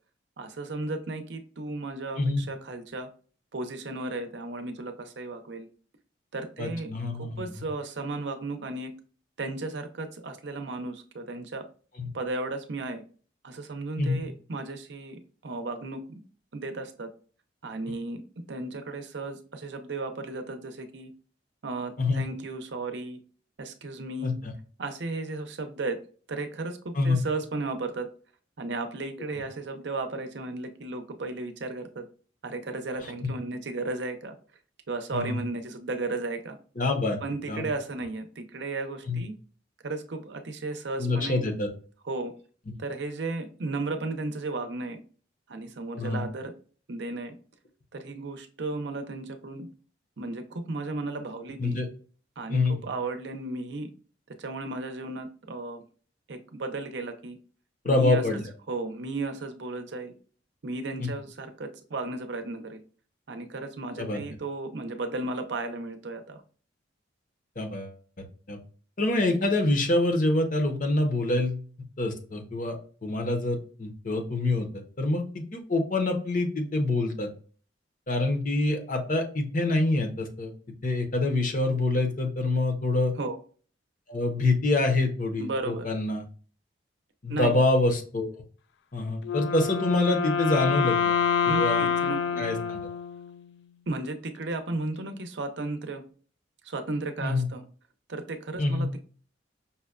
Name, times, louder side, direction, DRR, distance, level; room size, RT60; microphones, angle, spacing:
voice 1, 0.4-3.1 3.5-5.7 6.3-8.9 9.4-11.6 12.1-13.0 13.4-16.2 16.5-17.1 17.6-18.2 18.5-21.1 21.6-23.2 23.6-24.3 24.8-26.0 26.3-28.1 28.6-32.0 32.4-34.4 34.9-36.6 37.2-39.3 39.8-41.5 42.1-42.3 42.8-45.0 45.5-46.5 46.9-47.4 47.9-49.7 50.2-51.8 52.4-53.9 54.4-55.8 56.3-57.4 57.8-58.4 58.7-60.2 60.6-62.8 63.3-66.4 83.2-83.4 85.4-85.9 87.3-87.6 91.5-92.4 93.9-96.0 96.6-97.6 98.1-99.0, right 2 dB, 65° right, 7 dB, 0.6 m, -34 dB
voice 2, 6.6-7.5 12.0-12.1 14.0-14.2 22.0-22.2 24.2-24.3 26.9-27.2 35.1-35.4 36.8-37.2 37.5-37.7 39.1-39.2 41.0-41.7 46.0-46.3 51.6-51.9 52.5-52.8 57.8-58.4 61.0-61.1 64.0-64.2 67.6-68.0 68.5-68.6 69.0-71.6 72.0-72.8 73.0-77.3 78.1-80.5 80.8-83.1 84.1-86.2 87.2-88.3 88.9-91.1 91.4-91.8 92.4-92.8 97.2-97.5 98.6-98.9, left 2 dB, 45° left, 4 dB, 0.8 m, -26 dB
Wind instrument woodwind instrument, 89.2-93.5, left 7 dB, 65° left, 0.3 m, -27 dB
5.5 x 2.2 x 2.4 m, 0.41 s
head